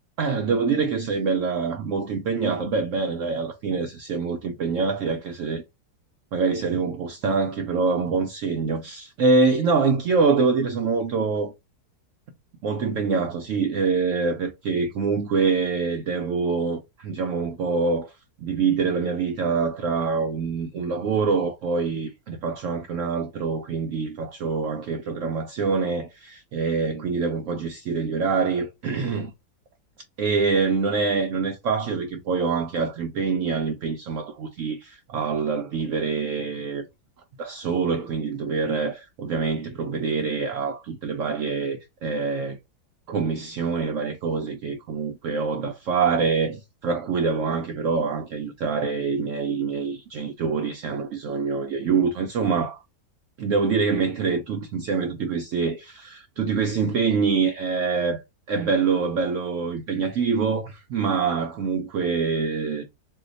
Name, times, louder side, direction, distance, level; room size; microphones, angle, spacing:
voice 1, 0.2-5.6 6.3-11.5 12.6-18.1 18.4-29.3 30.2-36.8 37.4-42.6 43.1-52.8 53.4-58.2 58.5-62.8, right 5 dB, 70° right, 0.8 m, -25 dB
2.7 x 2.2 x 3.8 m
omnidirectional pair, 1.7 m